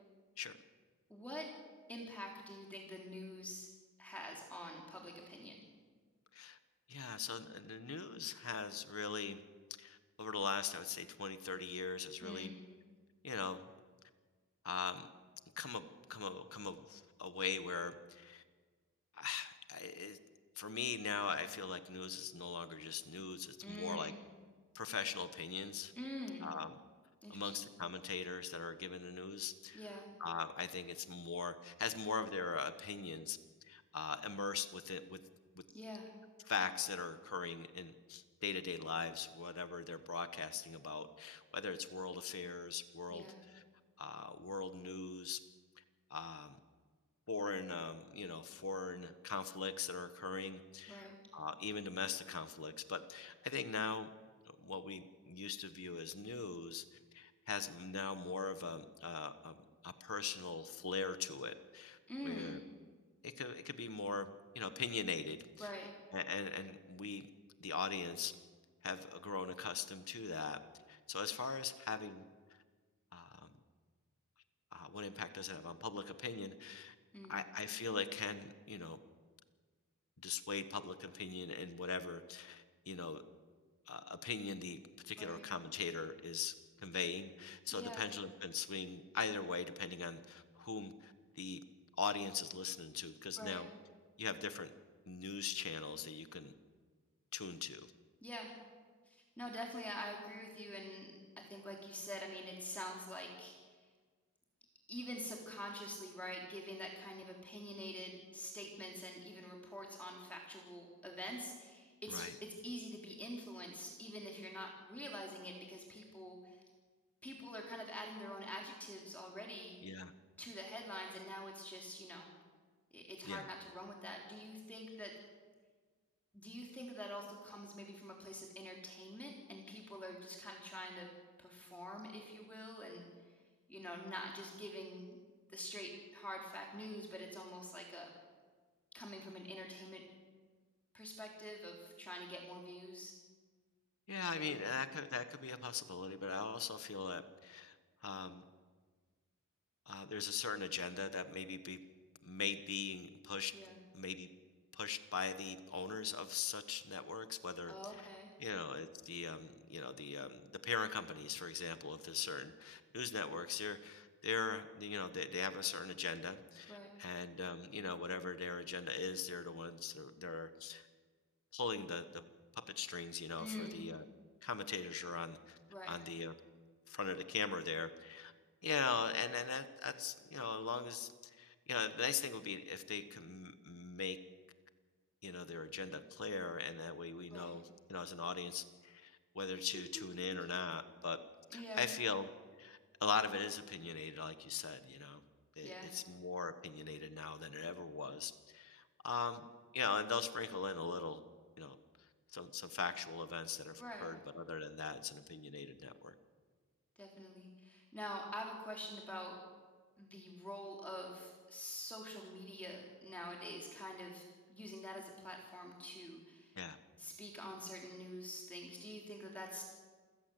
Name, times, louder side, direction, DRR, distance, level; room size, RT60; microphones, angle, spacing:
voice 1, 1.1-1.5 1.9-3.7 4.0-5.6 12.2-12.5 23.6-24.2 26.0-26.5 27.2-27.7 29.7-30.1 35.7-36.1 43.1-43.4 50.9-51.1 62.1-62.6 65.6-65.9 77.1-77.3 85.2-85.5 87.7-88.0 93.4-93.6 98.2-98.6 99.1-103.8 104.9-116.6 117.2-119.8 120.4-122.3 122.9-125.1 126.3-131.1 131.4-133.1 133.7-135.2 135.5-138.1 138.9-140.0 140.9-143.1 144.3-144.6 153.5-153.8 157.7-158.3 166.7-166.9 173.4-173.8 175.7-175.9 187.3-187.6 189.7-190.1 191.5-191.9 195.6-196.0 203.8-204.1 207.0-209.3 210.0-214.2 214.5-216.6 217.0-219.6, left 1 dB, 5° left, -1 dB, 3.5 m, -47 dB
voice 2, 6.9-9.4 9.8-12.5 13.2-13.6 14.6-15.1 15.6-18.4 19.1-20.2 20.6-24.1 24.7-25.9 26.4-26.7 27.3-29.8 30.2-33.4 33.7-35.2 35.5-35.6 36.4-43.6 44.0-45.4 46.1-46.6 47.3-54.1 54.5-56.8 57.1-59.5 59.8-62.6 63.2-65.7 66.1-67.3 67.6-68.3 68.8-70.6 70.9-72.2 73.1-73.5 74.7-76.9 77.3-79.0 80.2-83.2 83.9-84.8 85.0-86.5 86.8-91.6 92.0-93.7 94.2-94.7 95.1-96.5 97.3-97.9 112.1-112.3 119.8-120.1 123.2-123.5 144.1-147.7 148.0-148.4 149.9-151.8 152.2-153.5 153.9-154.3 154.7-158.1 158.4-170.9 171.5-172.2 172.7-174.0 174.4-175.6 175.9-176.3 176.9-178.3 178.6-184.2 185.2-187.6 187.9-191.2 191.5-192.3 192.6-195.2 195.6-199.4 199.7-201.2 201.6-201.8 202.3-206.1 216.6-216.8, left 5 dB, 70° left, 12 dB, 1.4 m, -41 dB
28.0 x 16.0 x 7.9 m, 1.4 s
head